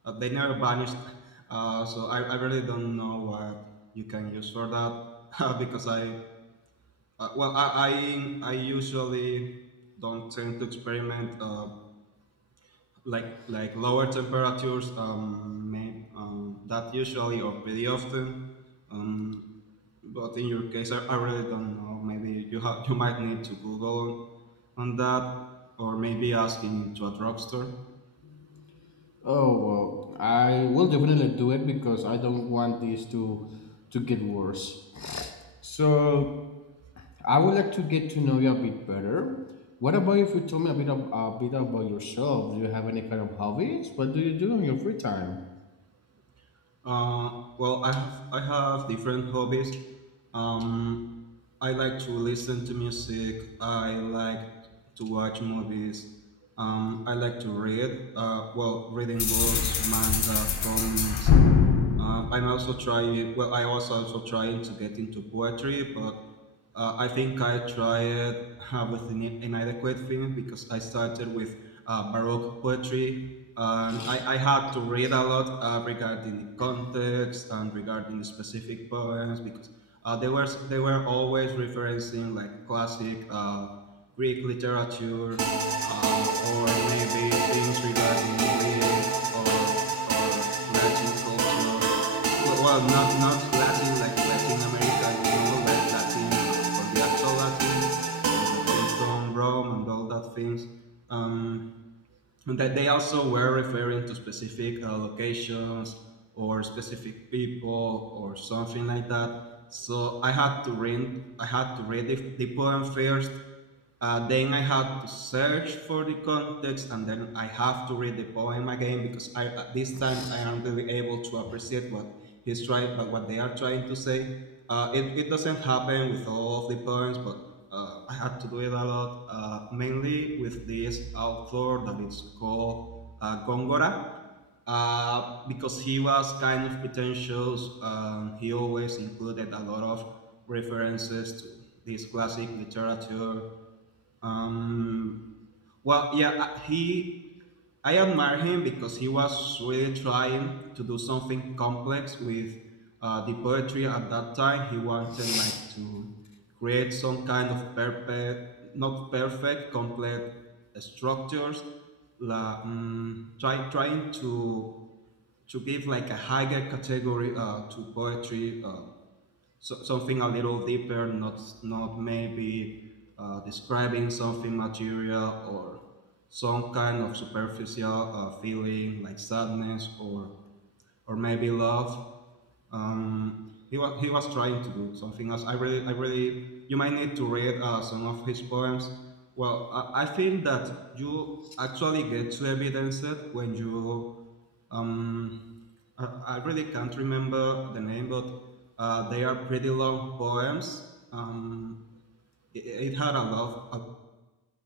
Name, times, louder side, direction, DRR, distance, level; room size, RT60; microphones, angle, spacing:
voice 1, 0.0-3.6 3.9-4.9 5.3-6.2 7.2-9.5 10.0-11.7 13.0-18.4 18.9-19.4 20.0-24.1 24.8-25.2 25.8-27.7 46.8-47.3 47.6-49.8 50.3-51.0 51.6-54.4 55.0-56.0 56.6-61.3 62.0-66.1 66.7-71.5 71.9-73.2 73.6-79.7 80.0-83.7 84.2-85.4 85.8-89.1 89.3-89.7 90.1-91.8 92.4-97.9 98.3-100.6 101.1-101.6 102.5-105.9 106.3-109.3 109.7-111.1 111.4-113.3 114.0-122.1 122.5-124.3 124.7-127.3 127.7-132.8 133.2-134.0 134.7-140.0 140.5-141.6 141.9-143.4 144.2-145.1 145.8-147.0 147.8-152.5 153.0-156.1 156.6-158.4 158.7-160.2 160.7-161.6 162.2-164.7 165.5-168.8 169.6-172.7 173.2-175.8 176.3-180.3 181.1-182.0 182.7-183.3 183.7-186.4 186.7-188.9 189.4-190.6 190.9-191.3 191.6-194.0 194.7-195.4 196.0-198.2 198.8-200.8 201.1-201.7 202.5-203.8, right 4 dB, 35° right, 7 dB, 1.0 m, -29 dB
voice 2, 29.2-33.4 33.9-35.3 35.6-36.3 37.2-39.3 39.8-45.4 73.9-74.2 89.5-89.7 120.1-120.4 155.1-155.6, left 5 dB, 35° left, 8 dB, 0.9 m, -26 dB
sound 1, 59.2-63.0, left 6 dB, 80° left, 1.3 m, -23 dB
sound 2, 85.4-99.1, right 4 dB, 75° right, 2.1 m, -27 dB
14.5 x 5.5 x 5.8 m, 1.1 s
cardioid pair, 90°, 47 cm